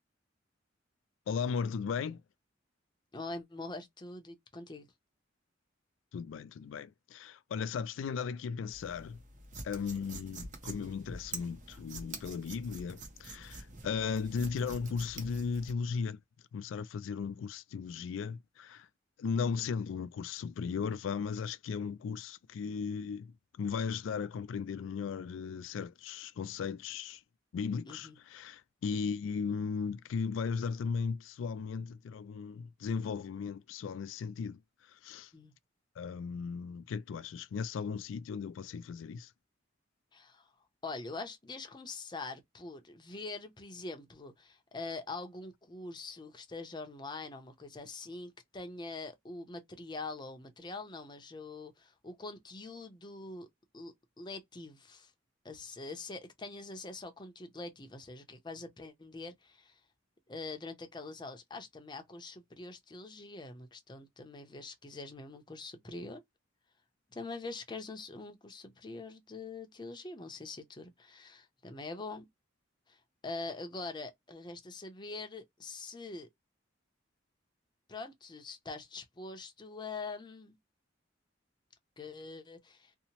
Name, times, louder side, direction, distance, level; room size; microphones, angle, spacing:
voice 1, 1.3-2.2 6.1-9.2 9.6-16.2 16.5-18.9 19.2-23.3 23.6-27.2 27.5-34.6 34.9-35.3 36.0-39.3, left 5 dB, 80° left, 0.3 m, -36 dB
voice 2, 3.1-4.9 27.9-28.2 28.9-29.1 35.3-35.5 40.1-40.5 40.8-53.5 53.7-55.1 55.4-59.8 60.3-66.2 67.1-72.3 72.9-76.3 77.9-80.6 82.0-82.9, left 3 dB, 25° left, 0.5 m, -44 dB
sound 1, 8.7-15.7, right 3 dB, 40° right, 0.7 m, -47 dB
2.8 x 2.0 x 2.8 m
head